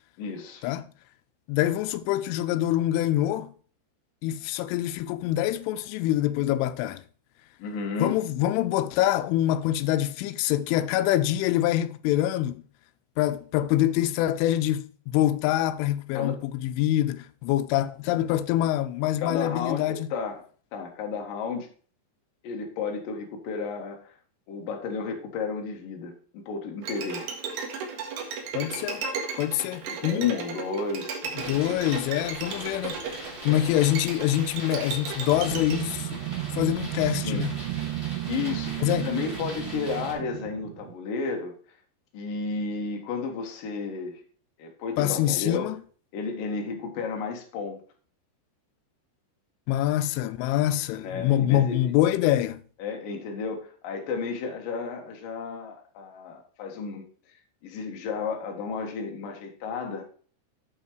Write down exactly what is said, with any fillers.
Isso. Tá? Daí vamos supor que o jogador um ganhou, e só que ele ficou com dez pontos de vida depois da batalha. Uhum. Vamos, vamos botar uma quantidade fixa que a cada dia ele vai recuperando para poder ter estratégia de voltar para recuperar um Cada, pouco de vida, voltar, sabe, para ter uma mais cada round maleabilidade. tá, tá. Cada round ele pode então recuperar. O batalhão recupera um de vida, um ponto de interesse. Pode ser, pode ser. Um, Um, dois. dois, é, vamos ver, né? Como é que a gente, a gente, a gente dosa isso fazendo um teste, né? Sim. Isso. Mas é, Também pode ter áreas aí no tabuleiro que quando você é, põe teu passa em batalhão, cima, ele, ele recupera mais ponto, massa, massa, né? uma, Em uma vez uma de, boa ideia. é, entendeu? Aí também já, já, já ah, faz um, exi- já dá uma, aje- uma ajeitada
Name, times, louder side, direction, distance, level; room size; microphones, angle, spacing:
voice 1, 0.2-0.6 7.6-8.2 16.1-16.4 19.2-20.4 20.7-21.7 22.4-24.1 24.5-27.3 29.9-31.8 33.4-33.7 37.1-37.5 38.3-41.5 42.1-44.2 44.6-45.7 46.1-47.8 51.0-51.9 52.8-57.0 57.6-60.1, left 5 dB, 60° left, 2.7 m, -33 dB
voice 2, 1.5-3.5 4.2-7.0 8.0-12.6 13.2-20.1 28.5-29.0 29.4-30.3 31.5-36.3 36.6-37.6 38.8-39.1 45.0-45.8 49.7-52.6, left 13 dB, 90° left, 3.1 m, -25 dB
Bowed string instrument, 26.8-35.8, right 5 dB, 70° right, 3.3 m, -35 dB
sound 1, 31.4-40.1, equal, 5° right, 3.2 m, -41 dB
sound 2, 35.3-40.9, right 16 dB, 85° right, 2.8 m, -33 dB
8.9 x 5.7 x 4.5 m
omnidirectional pair, 5.5 m